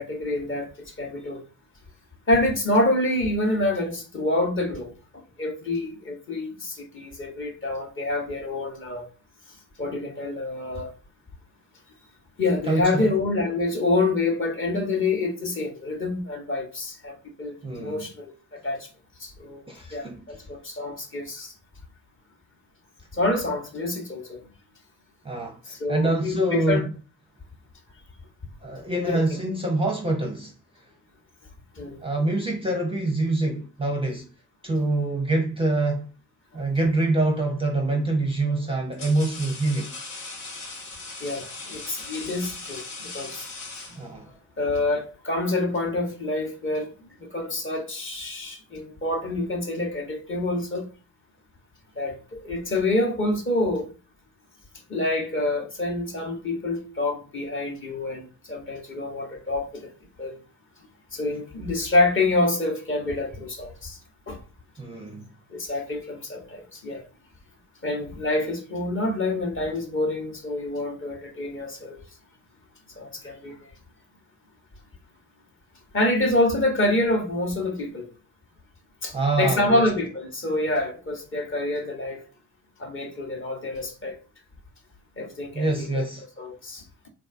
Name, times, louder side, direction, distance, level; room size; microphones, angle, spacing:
voice 1, 0.0-1.4 2.3-4.9 5.4-9.1 9.8-10.9 12.4-18.3 18.6-18.9 19.2-19.6 19.9-21.5 23.1-24.4 25.7-26.9 29.0-29.4 31.8-32.0 41.2-43.5 43.9-44.0 44.6-46.9 47.2-50.9 52.0-53.9 54.9-59.9 60.2-60.4 61.1-64.0 64.3-64.4 65.5-67.0 67.8-72.0 73.0-73.6 75.9-78.1 79.0-82.2 82.8-84.2 85.2-86.0 86.4-86.8, left 2 dB, 30° left, 0.9 m, -27 dB
voice 2, 12.7-13.1 17.6-18.0 19.7-20.4 25.2-26.8 28.6-30.5 32.0-34.2 34.6-36.1 36.5-39.9 44.0-44.3 64.8-65.3 79.1-79.9 85.5-86.2, right 2 dB, 15° right, 0.6 m, -25 dB
sound 1, 37.3-37.7 38.5-44.4, left 3 dB, 80° left, 0.7 m, -39 dB
3.3 x 2.2 x 2.5 m
figure-of-eight pair, 40°, 43 cm